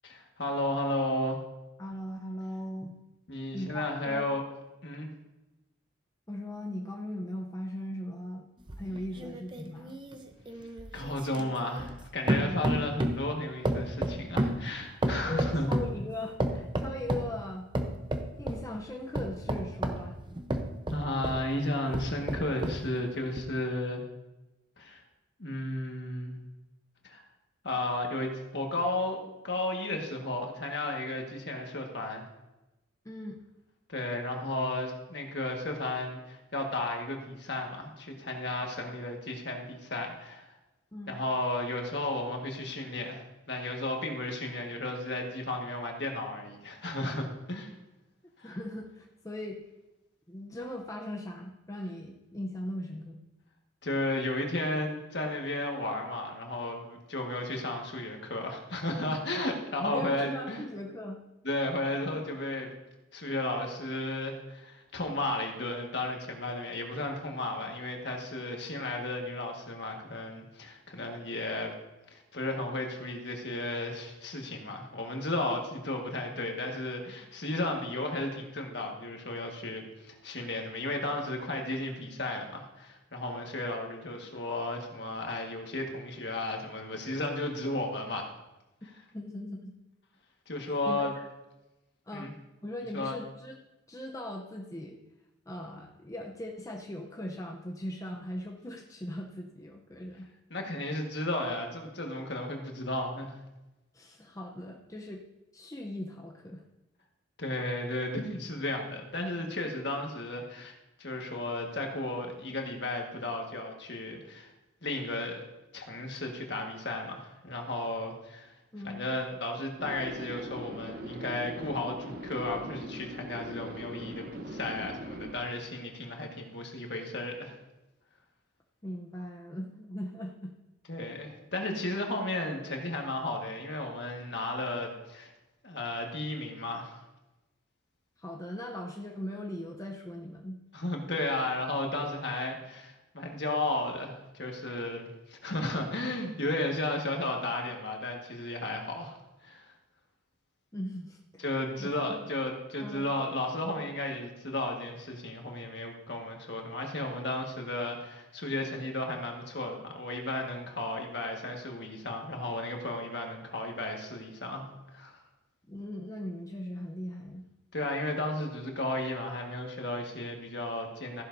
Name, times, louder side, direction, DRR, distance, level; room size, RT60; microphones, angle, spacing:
voice 1, 0.0-1.4 3.3-4.4 4.8-5.1 10.9-15.7 20.9-24.0 24.8-25.0 25.4-26.4 27.0-27.2 27.6-32.2 33.9-40.5 41.1-47.7 48.4-48.6 53.8-60.6 61.4-62.7 63.1-71.7 72.1-88.3 90.5-91.1 92.1-92.3 92.9-93.2 100.5-103.3 107.4-114.5 114.8-115.4 115.7-118.5 118.8-127.5 130.9-135.3 135.6-137.0 140.7-149.1 149.4-149.6 151.4-164.6 164.9-165.2 167.7-171.2, left 2 dB, 55° left, 2 dB, 1.6 m, -34 dB
voice 2, 1.8-3.0 3.5-4.3 6.3-8.5 8.8-10.0 12.4-12.8 15.2-17.7 18.4-20.2 33.0-33.4 40.9-41.2 48.4-49.7 50.3-53.2 59.8-61.2 89.1-89.7 90.9-91.3 92.1-92.3 92.6-93.5 93.9-95.0 95.5-100.3 103.9-105.2 105.5-106.6 118.7-119.1 128.8-130.6 138.2-140.6 150.7-151.4 151.8-152.3 152.8-153.1 165.7-167.4, left 1 dB, 15° left, 0 dB, 0.7 m, -39 dB
sound 1, 8.7-12.0 12.3-13.3 13.6-16.0 16.4-17.3 17.7-18.6 19.1-21.4 21.9-22.8 23.4-23.5, right 1 dB, 25° right, 0.7 m, -31 dB
sound 2, 119.8-125.3, right 1 dB, 50° right, 0.9 m, -41 dB
14.5 x 11.0 x 2.7 m, 1.0 s
head